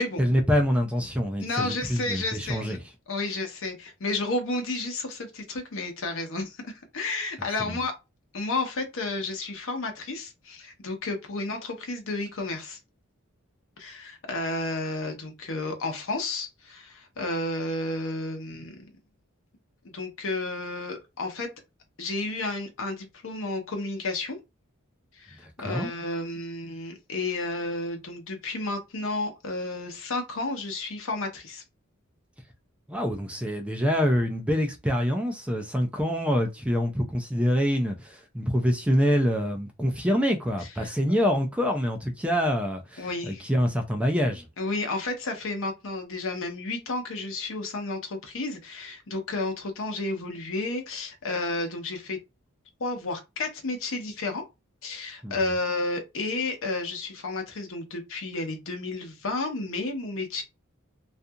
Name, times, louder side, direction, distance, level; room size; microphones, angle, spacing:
voice 1, 0.2-2.8 7.7-7.8 25.6-25.9 32.9-44.4 55.2-55.4, equal, 5° right, 0.4 m, -25 dB
voice 2, 1.4-2.8 3.1-7.9 8.3-12.8 13.8-18.8 19.8-21.5 22.0-24.4 25.1-31.6 40.6-40.9 43.0-43.5 44.6-52.2 52.8-54.4 54.8-60.4, left 2 dB, 65° left, 0.8 m, -32 dB
2.5 x 2.3 x 2.7 m
head